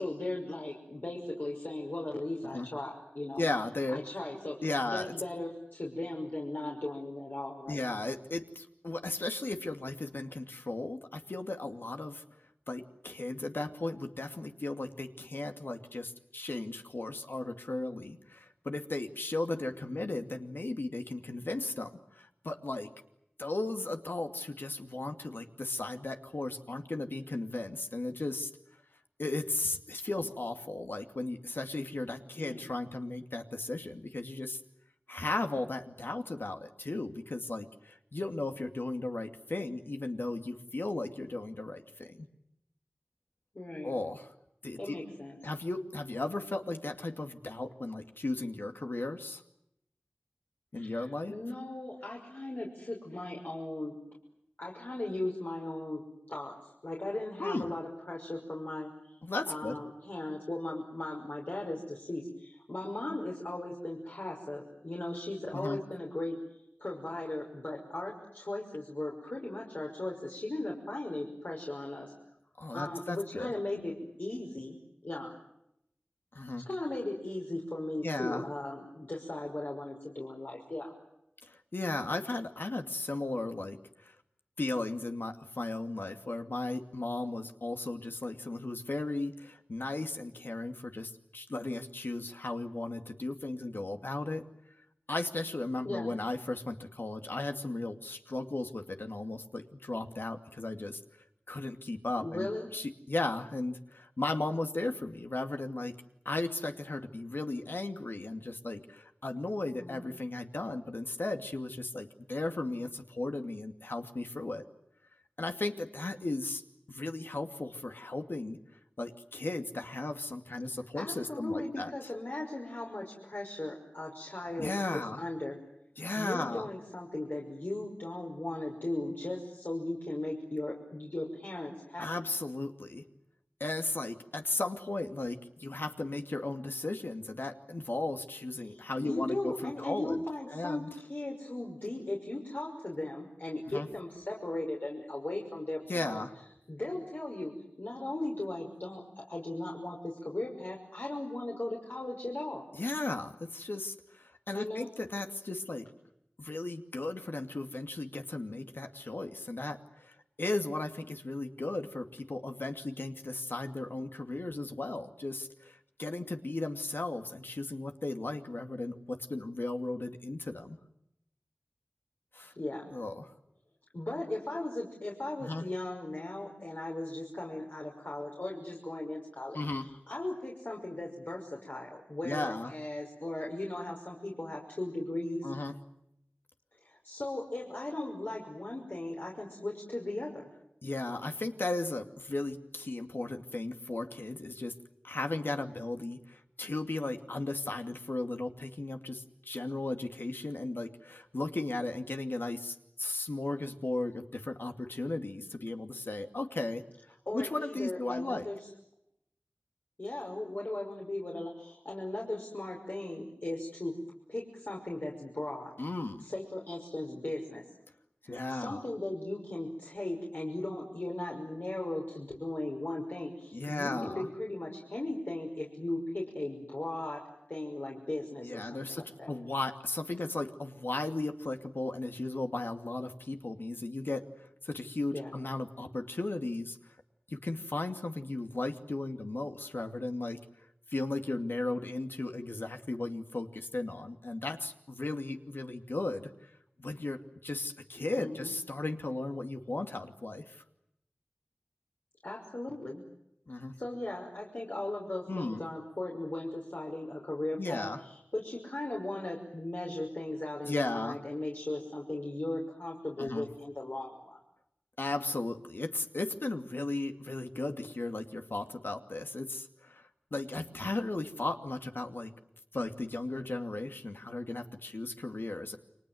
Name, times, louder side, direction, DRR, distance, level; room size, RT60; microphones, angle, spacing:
voice 1, 0.0-3.4 3.9-4.6 4.8-7.8 19.9-20.2 32.4-32.6 43.5-43.9 44.8-45.4 50.7-53.9 54.6-56.0 56.3-59.2 59.5-66.4 66.8-72.1 72.7-74.8 75.0-75.3 76.7-80.9 95.8-96.1 102.2-102.7 109.7-110.0 120.9-125.6 126.2-132.1 138.6-140.8 141.1-146.2 146.7-147.5 147.8-152.6 154.5-154.9 172.6-172.9 173.9-185.5 186.8-190.5 207.3-208.7 210.0-213.9 214.3-215.7 216.2-217.6 218.2-227.2 227.5-229.3 235.1-235.3 248.2-248.5 252.2-253.0 253.8-264.4, left 2 dB, 60° left, 0 dB, 5.9 m, -37 dB
voice 2, 3.4-4.0 4.6-5.1 7.7-12.2 12.7-22.9 23.4-28.5 29.2-34.6 35.1-42.3 43.8-44.3 44.6-45.0 45.4-49.4 50.7-51.3 57.4-57.7 59.2-59.8 65.5-65.8 72.6-73.5 76.3-76.7 78.0-78.4 81.4-84.2 84.6-94.4 95.1-101.0 101.5-106.0 106.2-114.6 115.4-116.6 116.9-118.6 119.0-121.9 124.6-125.2 126.0-126.7 132.0-133.0 133.6-140.9 143.7-143.9 145.9-146.3 152.7-155.9 156.4-170.8 172.3-172.5 172.9-173.3 175.4-175.6 179.5-179.9 182.2-182.7 185.4-185.7 190.8-194.7 195.0-206.8 207.1-208.5 215.8-216.3 218.3-218.8 223.5-224.3 228.4-237.0 237.3-240.4 240.9-246.5 246.8-250.6 253.5-253.7 255.3-255.6 257.6-258.0 260.6-261.2 263.2-263.5 265.0-272.3 272.7-275.8, left 2 dB, 75° left, 5 dB, 2.4 m, -36 dB
30.0 x 25.0 x 7.9 m, 0.80 s
wide cardioid pair, 55°, 4 cm